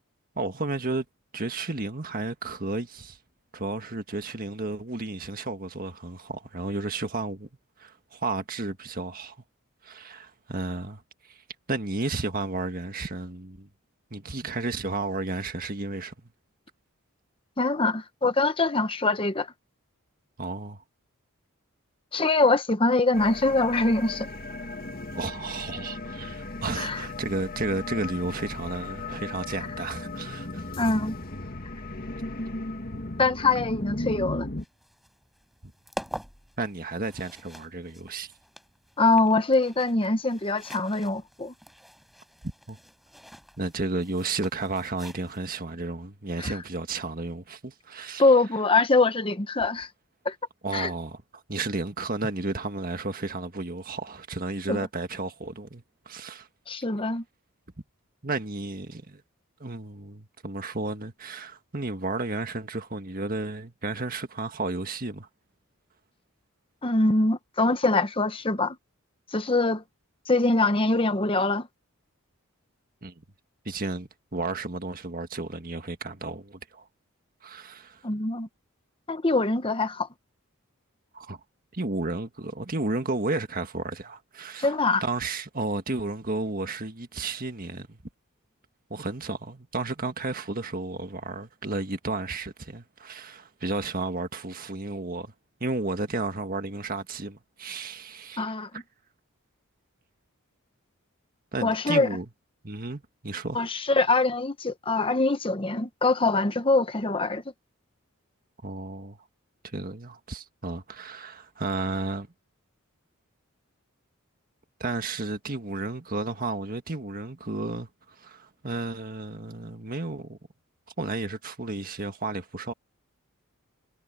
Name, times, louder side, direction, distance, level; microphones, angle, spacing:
voice 1, 0.3-1.0 1.3-3.2 3.5-7.5 7.8-9.4 9.8-11.4 11.7-13.7 14.1-16.1 20.4-20.8 25.1-30.7 36.6-38.3 42.7-42.8 43.6-48.2 50.6-51.2 51.5-56.5 58.2-59.2 59.6-65.3 73.0-73.1 73.6-76.9 77.4-78.0 81.1-81.4 81.7-84.7 85.0-88.0 88.9-95.3 95.6-98.4 98.7-98.8 101.5-102.2 102.6-103.6 108.6-109.2 109.6-112.3 114.8-120.4 121.0-122.7, right 3 dB, 40° right, 1.7 m, -32 dB
voice 2, 17.6-19.5 22.1-24.3 26.8-27.1 30.8-31.1 33.2-34.5 39.0-41.5 46.4-46.6 48.2-49.9 50.2-50.3 50.7-50.9 54.7-54.8 56.7-57.2 66.8-68.8 69.3-69.8 70.3-71.7 78.0-78.5 79.1-80.1 84.6-85.0 98.4-98.8 101.6-102.1 103.5-107.4, left 3 dB, 25° left, 1.0 m, -23 dB
sound 1, 23.1-34.6, left 2 dB, 45° left, 2.2 m, -36 dB
sound 2, 34.6-45.4, equal, ahead, 7.6 m, -46 dB
head